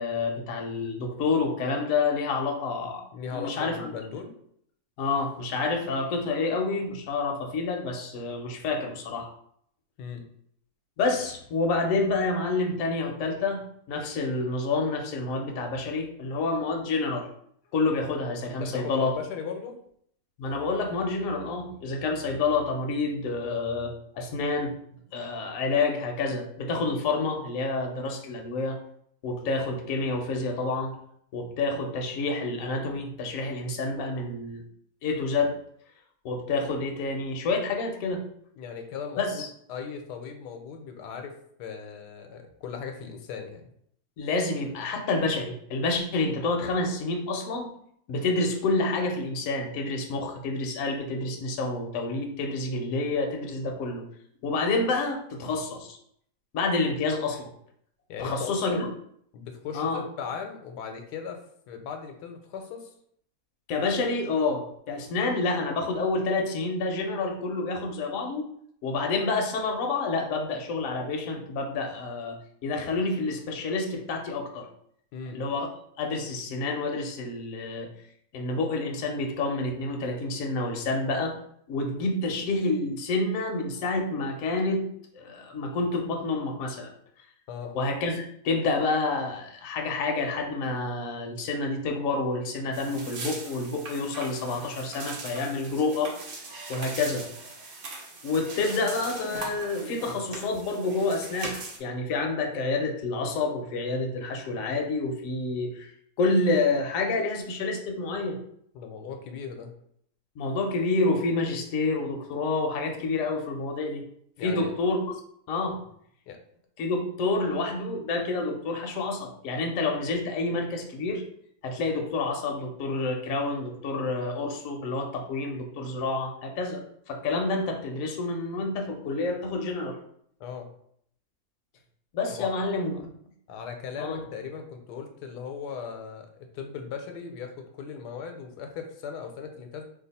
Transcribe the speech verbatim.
بتاع الدكتور والكلام ده ليها علاقة. ليها مش علاقة عارف. بالبندول؟ اه مش عارف علاقتها ايه قوي، مش هعرف افيدك، بس مش فاكر بصراحة. مم. بس وبعدين بقى يا معلم، تانية والتالتة نفس النظام، نفس المواد بتاع بشري اللي هو مواد جنرال، كله بياخدها اذا كان بتاخد مواد صيدلة. بشري برضو؟ ما انا بقول لك مواد جنرال، اه اذا كان صيدلة، تمريض، آه، اسنان، آه، علاج، هكذا. بتاخد الفارما اللي هي دراسة الأدوية، وبتاخد كيمياء وفيزياء طبعا، وبتاخد تشريح الاناتومي، تشريح الانسان بقى من A to Z، وبتاخد ايه تاني، شوية حاجات كده. يعني كده المفروض بس أي طبيب موجود بيبقى عارف آه، كل حاجة في الإنسان يعني. لازم يبقى، حتى البشري البشري انت تقعد خمس سنين اصلا بتدرس كل حاجه في الانسان، تدرس مخ، تدرس قلب، تدرس نساء وتوليد، تدرس جلديه، تدرس ده كله. وبعدين بقى تتخصص بعد الامتياز اصلا. يعني أنت تخصصك ده، أصلا بتخش اه طب عام وبعد كده في بعد الامتياز بتتخصص؟ كبشري، اه كاسنان لا، انا باخد اول ثلاث سنين ده جنرال كله بياخد زي بعضه. وبعدين بقى السنه الرابعه لا، ببدا شغل على بيشنت، ببدا آه يدخلوني في السبيشاليست بتاعتي اكتر، اللي هو ادرس السنان وادرس ال- ان بق الانسان بيتكون من اثنين وثلاثين سنه ولسان بقى، وتجيب تشريح السنه من ساعه ما كانت، ما كنت في بطن امك مثلا، اه. وهكذا. تبدا بقى حاجه حاجه لحد ما السنه دي تكبر، والسنه تنمو في البق، والبق يوصل ل سبعتاشر سنه فيعمل جرو اب، وهكذا. وتبدأ بقى ت- في تخصصات برضه جوه أسنان، يعني في عندك عيادة العصب، وفي عيادة الحشو العادي، وفي كل حاجة ليها سبيشاليست معين. ده موضوع كبير ده. موضوع كبير، وفي ماجستير ودكتوراه وحاجات كبيرة قوي في المواضيع دي. في يعني دكتور بص اه يعني في دكتور لوحده ده كده دكتور حشو عصب، يعني انت لو نزلت اي مركز كبير هتلاقي دكتور عصب، دكتور كراون، دكتور اورسو اللي هو التقويم، دكتور زراعة، هكذا. فالكلام ده انت بتدرسه من وانت في الكلية، بتاخد جنرال. اه. بس يا هو معلم. على كلامك اه تقريبا كنت قلت اللي هو الطب البشري بياخد كل المواد وفي آخر سنة أو سنة الامتياز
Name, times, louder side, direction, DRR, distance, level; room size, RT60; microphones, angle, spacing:
voice 1, 0.0-3.0 3.3-3.9 5.0-9.3 11.0-13.6 13.9-17.3 17.7-19.1 20.4-24.8 25.1-28.8 29.2-31.0 31.3-34.6 35.0-35.6 36.2-38.2 39.2-39.5 44.2-47.7 48.1-54.0 54.4-56.0 56.5-57.5 58.2-58.9 59.7-60.0 63.7-68.5 68.8-72.4 72.6-74.7 75.3-75.7 76.0-77.9 78.3-81.4 81.7-84.9 85.1-86.9 87.7-96.2 96.7-97.3 98.2-105.9 106.2-108.4 110.4-114.0 114.4-115.0 115.5-115.8 116.8-121.2 121.6-126.8 127.1-130.0 132.1-133.1 134.0-134.2, left 3 dB, 65° left, 2 dB, 0.9 m, -28 dB
voice 2, 3.1-4.3 10.0-10.3 18.6-19.7 38.6-41.3 41.6-43.7 58.1-58.9 59.3-61.4 61.7-62.9 75.1-75.4 87.5-87.8 108.7-109.7 114.4-114.7 116.3-116.4 130.4-130.7 132.3-132.7 133.5-136.3 136.5-139.8, left 6 dB, 85° left, 5 dB, 1.1 m, -38 dB
sound 1, 92.7-101.8, right 3 dB, 65° right, 0.5 m, -40 dB
2.8 x 2.3 x 3.9 m, 0.67 s
omnidirectional pair, 1.7 m